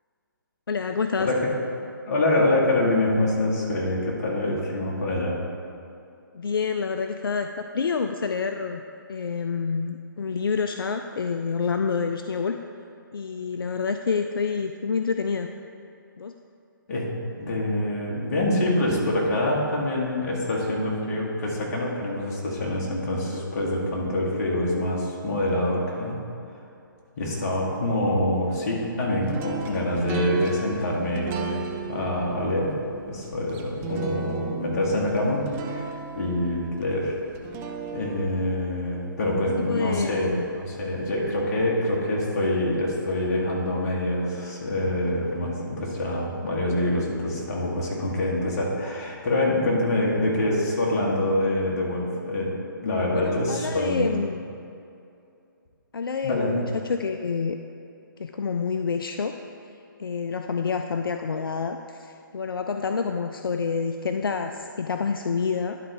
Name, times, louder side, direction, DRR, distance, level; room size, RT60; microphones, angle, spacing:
voice 1, 0.7-1.3 6.3-8.8 9.1-12.6 13.1-15.5 16.2-16.3 39.7-40.5 53.1-54.4 55.9-57.6 58.2-59.3 60.0-65.8, left 5 dB, 80° left, 6 dB, 0.4 m, -28 dB
voice 2, 1.2-1.5 2.1-5.4 16.9-26.2 27.2-32.8 33.1-37.1 37.9-52.5 52.8-54.1 56.2-56.6, left 1 dB, 45° left, -3 dB, 1.8 m, -25 dB
sound 1, 29.3-40.3, right 6 dB, 20° right, 0.5 m, -37 dB
11.0 x 4.0 x 4.6 m, 2.6 s
figure-of-eight pair, 140°, 12 cm